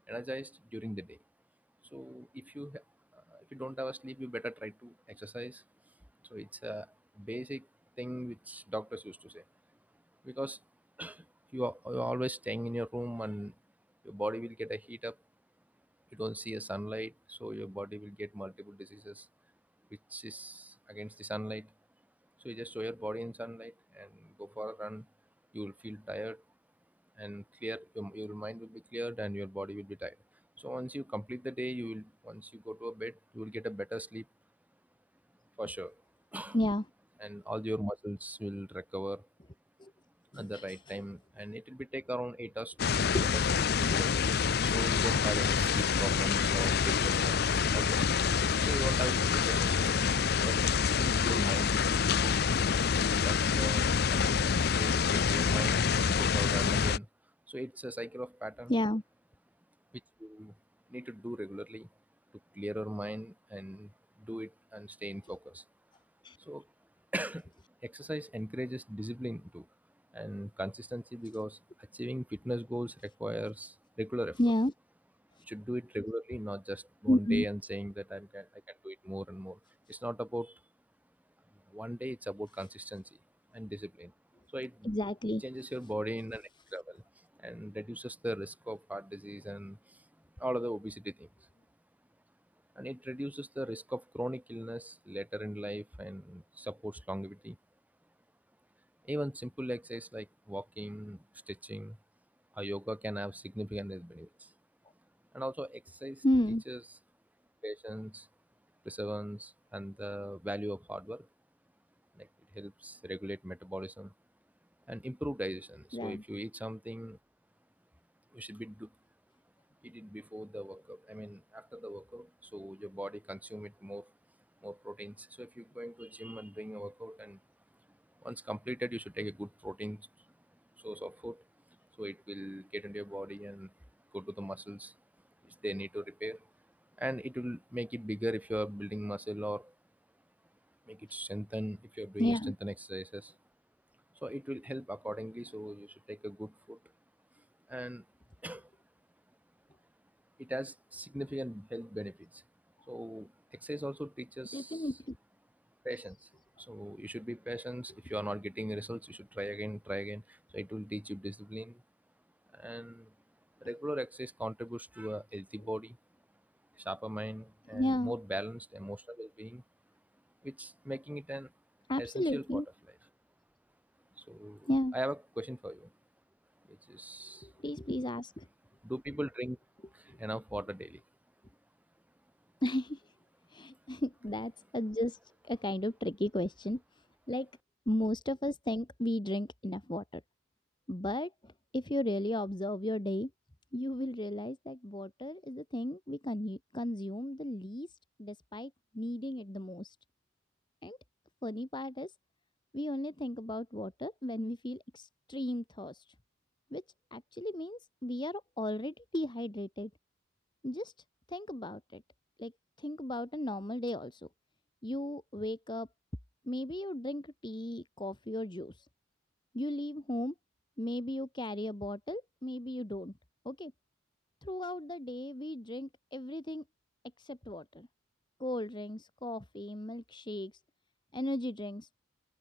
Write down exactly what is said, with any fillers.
energized during the day. So if you ha- uh, if you don't have a sleep, you better try to exercise. So it's a basic thing which doctors used to say, because you are you're always staying in your room and your body will get a heat up. You don't see a sunlight, so your body will get multiple diseases which is against the sunlight. So you just show your body in sunlight and go for a run. You will feel tired and clear. Your, your mind will be cleared and your body will be tired. So once you complete the day, you will once you go to a bed, you will get a better sleep for sure, Yeah. and all your muscles will recover at the right time. And it will be take around eight hours to get a sleep, so you don't have any sleep problems or sleeplessness all those things. So you won't have sleeplessness because your mind will be stuck there, and you will get your mind go for run again. So it's a cycle of pattern Yeah. which you need to do regularly to clear your mind and do it and stay in focus. So exercise encourages discipline too and consistency, because achieving fitness goals requires regular effort. Yeah. You should do it regularly, not just one day Mhm. and saying that I can I can do it more and more. It's not about one day; it's about consistency and discipline. So it Exactly. changes your body in the next level and reduces the risk of heart disease and all of the obesity things. And it reduces the risk of chronic illness later in life and supports longevity. Even simple exercise like walking, stretching, or yoga can have significant health benefits. And also, exercise Hmm. teaches patience, perseverance, and the value of hard work. Like it helps regulate metabolism and improve digestion. So Yeah. if you eat something, you should be do, eat it before the workout. I mean, after the workout, so your body consume it more, more proteins. So if you're going to a gym and doing a workout, and once completed, you should take a good protein source of food, so it will get into your body and go to the muscles which they need to repair, and it will make it bigger if you are building muscle, or make it strengthen if you're doing Yeah. strengthen exercises. So it will help accordingly. So you should take a good food, and it has significant health benefits. So exercise also teaches Definitely. patience. So you should be patient. If you are not getting results, you should try again, try again. So it will teach you discipline. And regular exercise contributes to a healthy body, sharper mind, and Yeah. more balanced emotional well-being, which making it an essential part Absolutely. of life. So Yeah. I have a question for you, which is: Please, please ask. do people drink enough water daily? That's a, just a kind of tricky question. Like, most of us think we drink enough water. But if you really observe your day, you will realize that water is the thing we con- consume the least despite needing it the most. And the funny part is, we only think about water when we feel extreme thirst, which actually means we are already dehydrated. Just think about it. Like, think about a normal day also. You wake up, maybe you drink tea, coffee, or juice. You leave home, maybe you carry a bottle, maybe you don't. Okay. Throughout the day, we drink everything except water: cold drinks, coffee, milkshakes, energy drinks.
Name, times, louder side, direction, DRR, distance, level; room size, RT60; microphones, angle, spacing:
voice 1, 0.1-1.2 1.9-2.8 3.1-5.9 6.2-7.7 8.0-9.4 10.2-10.6 11.0-11.3 11.5-13.6 14.0-15.2 16.1-19.3 20.1-21.7 22.4-25.1 25.5-26.4 27.2-30.2 30.6-34.3 35.6-36.0 36.3-36.6 37.2-39.3 40.3-42.8 43.3-50.0 50.4-57.1 57.5-58.7 59.9-60.5 60.9-61.9 62.5-65.6 66.4-66.7 67.1-67.5 67.8-69.7 70.1-74.4 75.4-79.6 79.9-80.6 81.5-83.2 83.5-84.1 84.5-84.9 85.4-90.1 90.4-91.3 92.8-97.6 99.0-102.0 102.5-104.5 105.3-106.2 106.7-106.8 107.6-108.3 108.8-111.3 112.1-114.1 114.9-117.2 118.3-118.9 119.8-124.1 124.6-127.4 128.2-130.3 130.8-131.4 132.0-133.7 134.1-135.0 135.4-136.5 137.0-139.7 140.9-143.3 144.2-146.8 147.7-148.1 148.4-148.7 150.4-152.4 152.9-154.9 155.8-156.3 156.6-161.8 162.5-163.1 163.6-166.0 166.7-169.6 170.4-171.5 172.0-172.6 174.2-175.9 176.7-177.5 178.8-179.6 179.9-181.0, equal, 10° right, 7.1 m, -40 dB
voice 2, 36.5-36.8 39.8-39.9 40.3-41.0 43.1-43.2 58.7-59.0 66.2-66.4 74.4-74.7 77.1-77.4 84.8-85.4 106.2-106.6 115.9-116.2 142.2-142.5 154.5-155.2 167.7-168.1 171.9-172.6 174.7-174.9 177.4-178.5 182.6-183.0 183.5-185.2 185.4-187.5 187.9-190.2 190.9-193.3 193.7-197.9 198.2-200.0 200.8-201.0 201.4-202.1 202.7-206.0 206.7-206.8 207.1-209.9 210.6-210.9 211.3-212.0 212.4-212.5 212.8-214.3 214.8-215.9 216.5-218.9 219.5-220.3 220.8-223.1 223.4-223.7 224.4-226.6 227.2-227.9 228.4-230.5 231.1-231.9, left 1 dB, 25° left, 1.5 m, -34 dB
sound 1, 42.8-57.0, left 6 dB, 50° left, 0.5 m, -27 dB
open air
head